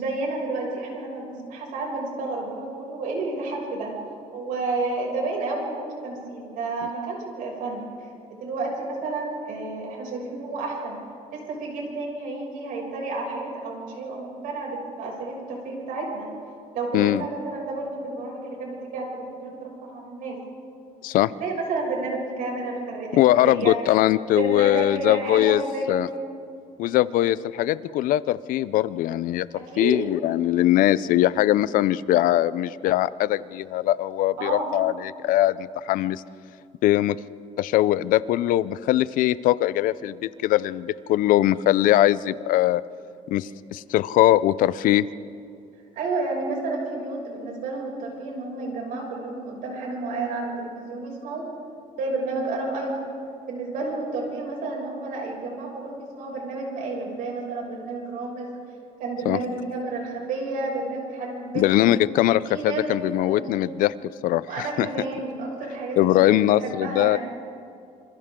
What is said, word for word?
زينا دلوقتي احنا لما بنسمعها ساعات بنستغرب، اللي هو هو ايه اللي بيضحك في ده؟ هو ده باين قوي انه مش تمثيل، ده ما كانش فن. دلوقتي مثلا آه، احنا شايفين ان هو احسن. لسه في جيل تاني هيجي هيتريق على الحاجات او مش هيبقى مقتنع بال- باساليب الترفيه بتاعتنا. لو كلنا امم. مثلا، ده برضو من البرامج اللي كانت بتيجي على التلفزيون ترفه عن الناس، صح. زي مثلا برنامج الكاميرا مثلا وعرب جوت الإذاعية، تالنت برنامج وذا فويس. الحوادث. وذا فويس الحاجات دي كلها ترفيه برضو، يعني هي أكيد. ترفيه يعني للناس. هي حاجة مثلا مش بيع... مش بيعقدك بيها، لا هو اه. بيرفع عليك، قاعد متحمس متشوق. ده كله مخلي فيه طاقة إيجابية في البيت كده للبيت كله، مخليه عايز يبقى مس- استرخاء وترفيه. ايوه، يعني مثلا في بيوت بالنسبه لهم الترفيه ان هم يتجمعوا كلهم قدام حاجه معينه على التلفزيون يسمعوها، زي برنامج انا الايدول. بالنسبه لهم الترفيه مثلا ان هم لا يتجمعوا كلهم يسمعوا برنامج مقالب، زي مثلا برنامج رامز، كان صح. برنامج الكاميرا الخفيه، برنامج حالهم بينا. برنامج الكاميرا في الخفية ده كان ناس، بيموتني من الضحك بصراحة. وانا كمان اكتر حاجه إبراهيم بتضحكني نصر ده، وبحبها.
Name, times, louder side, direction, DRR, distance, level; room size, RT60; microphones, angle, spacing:
voice 1, 0.0-3.9 4.3-8.1 8.4-11.0 11.3-16.3 16.7-20.4 21.4-23.8 24.3-26.3 29.5-30.1 34.4-34.7 45.9-51.5 52.0-53.0 53.5-58.5 59.0-61.9 62.4-62.8 63.2-63.4 64.5-67.2, right 3 dB, 85° right, -1 dB, 6.5 m, -31 dB
voice 2, 16.9-17.2 21.0-21.3 23.1-25.6 25.9-26.1 26.8-36.2 36.8-37.2 37.6-42.8 43.3-45.1 59.3-59.4 61.5-63.9 64.2-64.9 66.0-67.2, left 14 dB, 80° left, 17 dB, 0.5 m, -21 dB
27.0 x 26.0 x 3.7 m, 2.5 s
cardioid pair, 140°, 14 cm